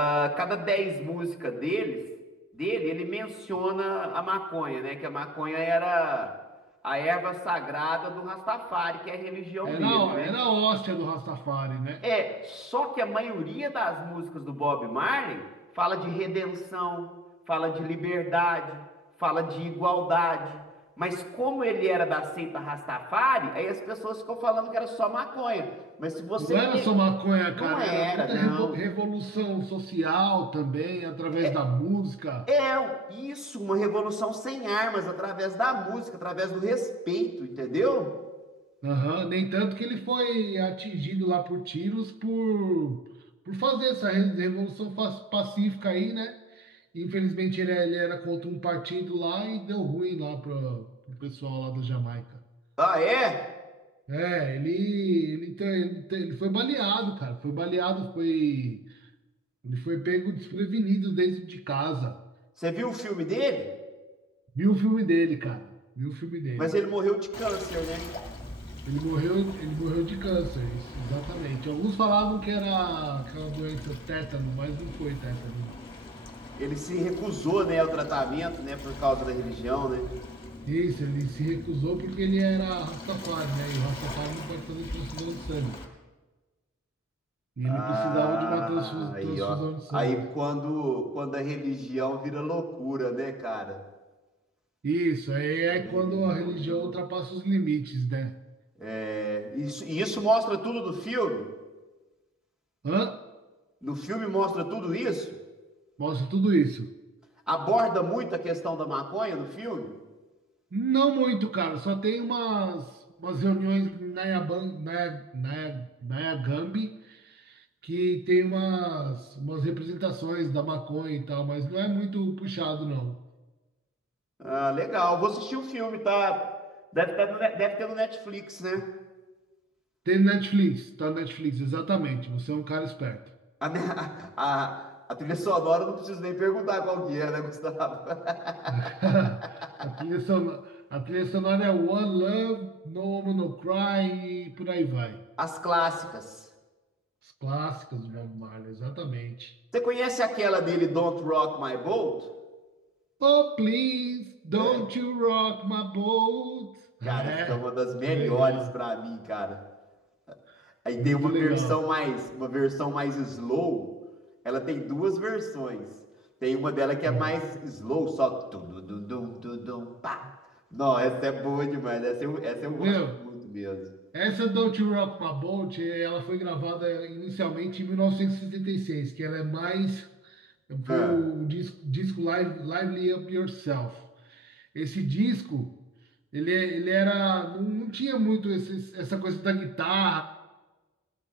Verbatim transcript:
Uh, cada dez músicas deles, dele, ele menciona a maconha, né? Que a maconha era a erva sagrada do Rastafari, que é a religião é dele. Não, né? É a hóstia do Rastafari, né? É, só que a maioria das músicas do Bob Marley fala de redenção, fala de liberdade, fala de igualdade. Mas como ele era da seita Rastafari, aí as pessoas ficam falando que era só maconha. Mas se você... Não era só maconha, cara. Não era, era não. Revolução social também, através é, da música. É, isso, uma revolução sem armas, através da música, através do respeito, entendeu? Uhum, nem tanto que ele foi atingido lá por tiros por, por fazer essa revolução pacífica aí, né? Infelizmente ele, ele era contra um partido lá e deu ruim lá pro, pro pessoal lá da Jamaica. Ah, é? É, ele, ele, ele, ele foi baleado, cara. Foi baleado, foi... Ele foi pego desprevenido dentro de casa. Você viu o filme dele? Vi o filme dele, cara. Vi o filme dele. Mas ele morreu de câncer, né? Ele morreu, ele morreu de câncer, isso, exatamente. Alguns falavam que era aquela doença tétano, mas não foi tétano. Ele se recusou, né, ao tratamento, né, por causa da religião, né? Isso, ele se recusou porque ele era Rastafari, né? E o Rastafari não pode fazer transfusão de sangue. E ele ah, precisava de uma transfusão, aí, transfusão de sangue. Aí quando, quando a religião vira loucura, né, cara? Isso, aí é quando a religião ultrapassa os limites, né? É, isso, e isso mostra tudo do filme? Hã? No filme mostra tudo isso? Mostra tudo isso. Aborda muito a questão da maconha no filme? Não muito, cara. Só tem umas, umas reuniões na Nyagambi que tem umas, umas representações da maconha e tal, mas não é muito puxado, não. Ah, legal. Vou assistir o filme, tá? Deve ter, deve ter no Netflix, né? Tem no Netflix, tá no Netflix, exatamente. Você é um cara esperto. A... a... A trilha sonora, não preciso nem perguntar qual que é, né, Gustavo? a, trilha sonora, a trilha sonora é One Love, No Woman No Cry e por aí vai. As clássicas. As clássicas do Bob Marley, exatamente. Você conhece aquela dele, Don't Rock My Boat? Oh, please, don't é. you rock my boat. Cara, é, é uma das melhores é. pra mim, cara. Aí tem uma versão, mais, uma versão mais slow. Ela tem duas versões. Tem uma dela que é mais slow, só tudum, tudum, pá. Não, essa é boa demais. Essa eu, essa eu gosto muito mesmo. Essa Don't You Rock My Boat, ela foi gravada inicialmente em mil novecentos e setenta e seis, que ela é mais... Foi ah. o disco, disco Live, Lively Up Yourself. Esse disco, ele, ele era... Não, não tinha muito esse, essa coisa da guitarra,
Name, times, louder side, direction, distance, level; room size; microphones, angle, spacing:
voice 1, 0.0-2.0 2.5-6.3 6.8-10.3 12.0-15.4 15.8-17.1 17.5-18.8 19.2-20.6 21.0-25.7 26.0-26.9 27.5-28.8 31.4-31.5 32.5-38.1 52.8-53.4 62.6-63.7 66.6-68.1 76.6-80.1 87.6-89.6 89.9-93.8 95.8-96.9 98.8-101.4 103.8-105.3 107.5-109.9 124.4-126.4 126.9-128.9 133.6-134.7 135.1-138.9 145.4-146.2 149.7-152.1 154.6-154.8 157.0-159.6 160.9-163.8 164.4-165.8 166.4-170.2 170.7-172.9 173.2-173.9 180.9-181.2, right 1 dB, 5° right, 1.7 m, -29 dB
voice 2, 9.6-12.0 26.5-32.5 38.8-43.0 43.5-52.4 54.1-58.8 59.6-62.2 64.6-65.7 66.0-66.7 68.9-75.8 80.6-85.8 87.6-90.2 94.8-98.3 102.8-103.2 106.0-106.9 110.7-112.9 113.2-123.2 130.1-133.2 138.7-145.2 147.4-149.5 153.2-156.7 157.0-157.6 158.1-158.7 161.0-161.8 167.1-167.3 172.7-173.2 174.1-180.4 180.7-184.0 184.3-185.7 186.3-190.2, right 4 dB, 45° right, 0.4 m, -28 dB
Waves surf, 67.3-85.8, left 2 dB, 25° left, 2.2 m, -41 dB
21.0 x 17.5 x 2.5 m
head